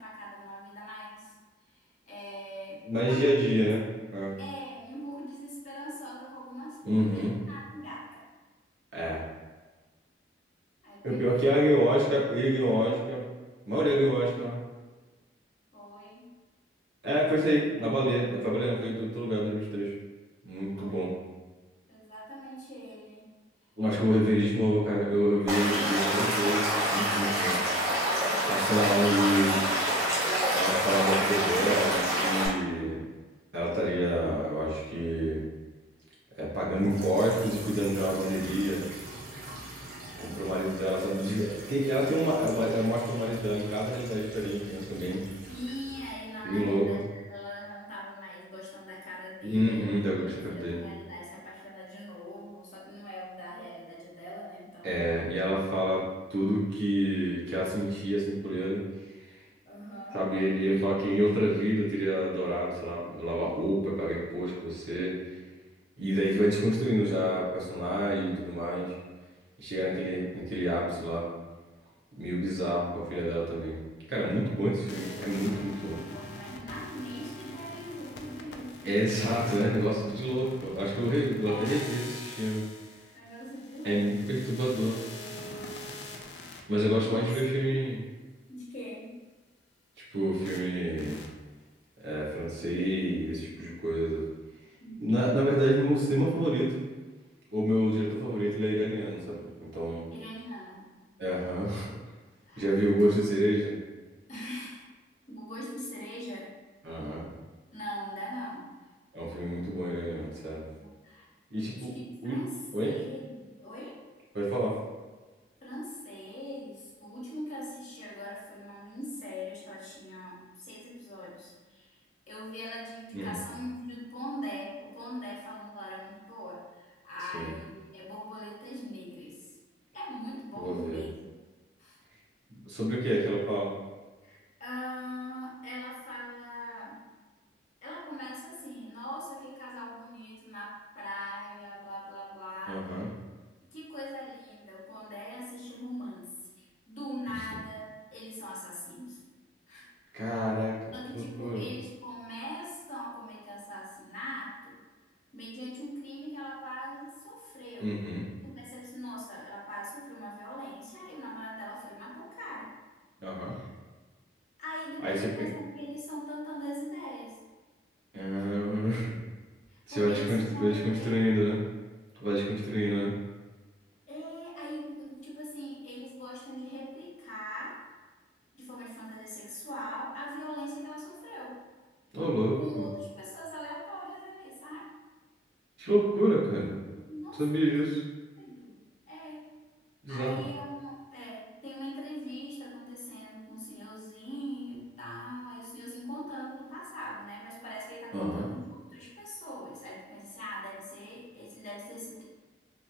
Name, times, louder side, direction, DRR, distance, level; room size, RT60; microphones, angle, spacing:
voice 1, 0.0-1.3 1.7-3.4 4.4-8.2 10.8-11.5 15.7-16.3 20.7-21.0 21.9-23.3 24.1-24.2 28.0-28.9 40.2-41.0 45.5-47.0 47.3-55.0 59.6-60.3 70.1-70.3 74.2-74.6 75.5-79.0 81.5-81.9 83.1-84.3 86.4-87.2 87.7-87.8 88.5-89.2 94.8-95.3 100.1-100.9 102.5-103.3 104.3-104.8 105.3-106.5 107.7-108.7 110.7-111.3 111.7-114.0 115.6-122.0 122.3-129.5 129.9-131.3 131.8-132.0 134.2-137.0 137.8-143.1 143.7-149.2 149.7-149.9 150.9-154.8 155.3-158.1 158.4-162.7 163.5-163.7 164.6-167.4 168.3-168.5 169.7-171.2 174.1-177.8 178.5-181.7 182.6-184.9 186.9-187.4 187.7-187.8 188.4-189.5 190.1-202.2, equal, 40° left, -5 dB, 0.9 m, -42 dB
voice 2, 2.9-3.8 4.1-4.4 6.8-7.3 8.9-9.2 11.0-13.3 13.7-14.6 17.0-19.9 20.4-21.1 23.8-27.6 28.5-29.5 30.5-33.0 33.5-35.4 36.4-38.8 40.2-45.2 46.4-46.8 49.4-50.8 54.8-56.0 56.3-58.8 60.1-65.2 66.0-69.0 69.6-71.3 72.2-73.8 74.1-76.0 78.8-82.7 83.8-85.0 86.7-88.0 90.1-91.2 92.0-94.2 95.0-96.8 97.5-99.4 99.7-100.1 101.2-101.9 102.6-103.7 106.8-107.3 109.1-110.6 111.5-111.9 112.2-112.4 112.7-113.0 114.3-114.8 123.1-123.3 127.3-127.5 130.6-131.0 132.7-133.7 142.7-143.1 150.1-150.7 151.1-151.6 157.8-158.2 163.2-163.6 165.0-165.3 168.1-169.1 169.9-171.6 172.2-173.1 182.1-182.8 185.8-186.7 187.4-188.0 190.0-190.3 198.1-198.4, equal, 70° right, -6 dB, 1.0 m, -28 dB
Stream / Liquid, 25.5-32.5, equal, 15° right, 0.7 m, -27 dB
sound 1, 36.8-46.9, right 2 dB, 50° right, 0.6 m, -44 dB
sound 2, 74.9-86.6 90.4-90.6 91.0-91.3, left 2 dB, 75° left, 0.4 m, -44 dB
3.0 x 2.8 x 2.6 m, 1.3 s
head